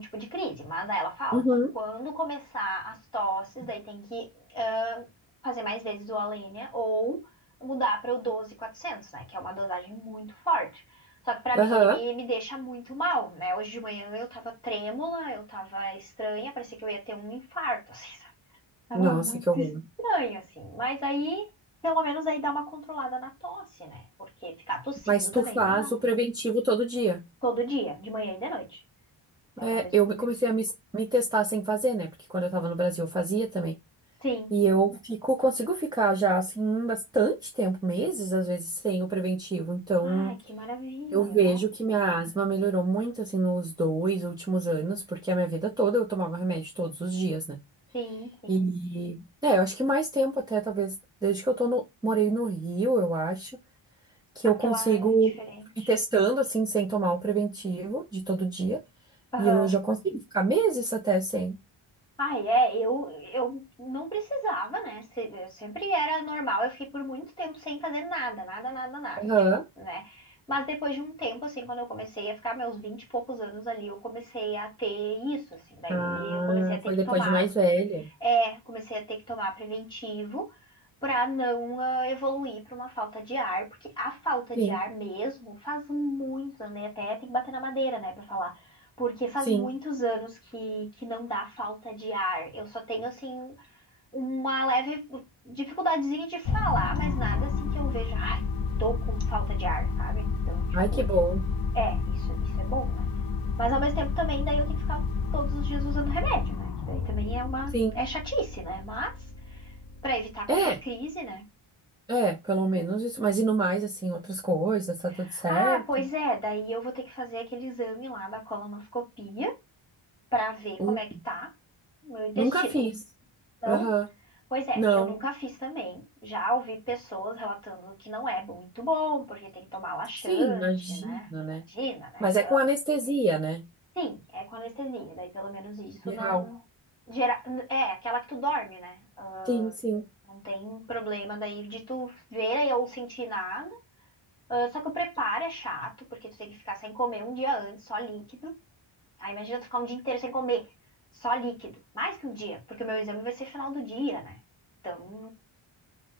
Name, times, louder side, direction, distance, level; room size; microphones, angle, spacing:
voice 1, 0.0-1.4 1.7-5.1 5.4-7.2 7.6-18.3 18.9-19.7 20.0-21.5 21.8-25.9 27.4-28.8 29.6-30.2 34.2-34.5 40.0-41.6 47.9-48.7 54.6-55.9 59.3-59.7 62.2-69.2 69.8-77.4 78.2-80.5 81.0-93.7 94.1-98.4 98.8-101.1 101.7-103.1 103.6-105.0 105.3-109.1 109.5-109.7 110.0-111.4 115.1-119.6 120.3-121.5 122.0-122.7 123.6-123.9 124.5-131.3 131.7-132.6 133.9-136.6 137.1-139.7 140.3-143.8 144.5-148.6 149.2-150.6 151.1-154.4 154.8-155.3, right 1 dB, 10° left, 1.3 m, -32 dB
voice 2, 1.3-1.7 11.5-12.0 18.9-19.8 25.1-27.2 29.6-33.7 34.5-40.3 41.1-47.6 48.5-50.9 51.2-53.5 54.4-55.3 55.9-58.8 59.4-61.6 69.2-69.6 75.9-78.1 84.6-84.8 89.5-89.7 100.7-101.4 107.7-107.9 110.5-110.8 112.1-115.8 120.8-121.0 122.4-122.9 123.7-124.0 124.8-125.1 130.3-131.6 132.2-133.6 136.0-136.5 139.5-140.0, right 3 dB, 10° right, 0.4 m, -26 dB
engine high, 96.5-110.9, left 4 dB, 50° left, 0.5 m, -30 dB
2.5 x 2.1 x 3.7 m
wide cardioid pair, 155°, 48 cm